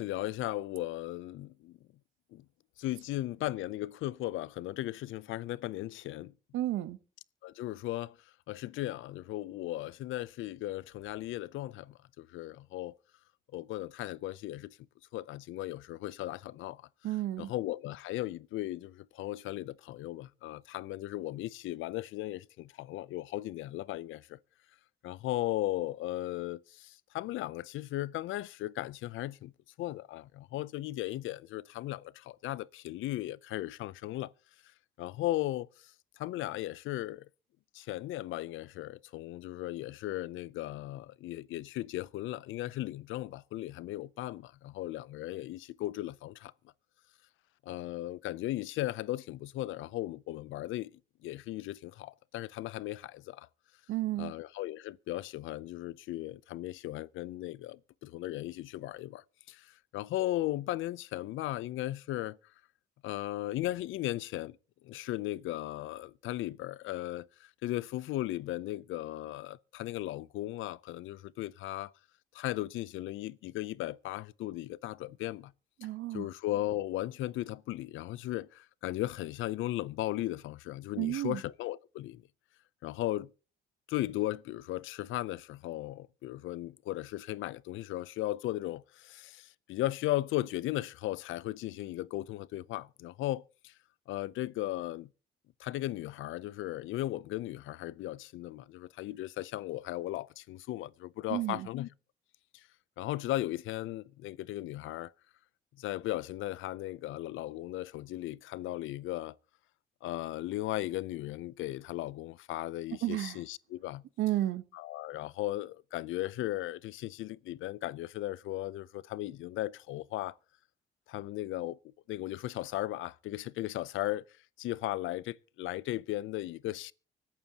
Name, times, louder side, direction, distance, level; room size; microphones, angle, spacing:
voice 1, 0.0-1.8 2.3-2.4 2.8-6.3 7.4-8.2 8.5-12.9 13.5-14.8 15.1-16.8 17.4-24.4 25.0-29.5 29.8-34.3 35.0-37.3 37.7-46.5 47.6-50.9 51.2-53.5 54.2-62.4 63.0-64.6 64.8-71.9 72.3-75.5 76.1-82.2 82.8-83.3 83.9-93.7 94.1-95.1 95.6-101.9 102.5-102.6 103.0-105.1 105.8-109.3 110.0-114.0 114.7-120.3 121.1-124.2 124.6-126.9, left 15 dB, 80° left, 0.5 m, -36 dB
voice 2, 6.5-7.0 17.0-17.5 53.9-54.3 75.8-76.3 81.0-81.4 101.3-101.7 113.0-113.4 114.2-114.6, right 14 dB, 85° right, 1.0 m, -32 dB
25.0 x 8.6 x 2.8 m
cardioid pair, 90°, 20 cm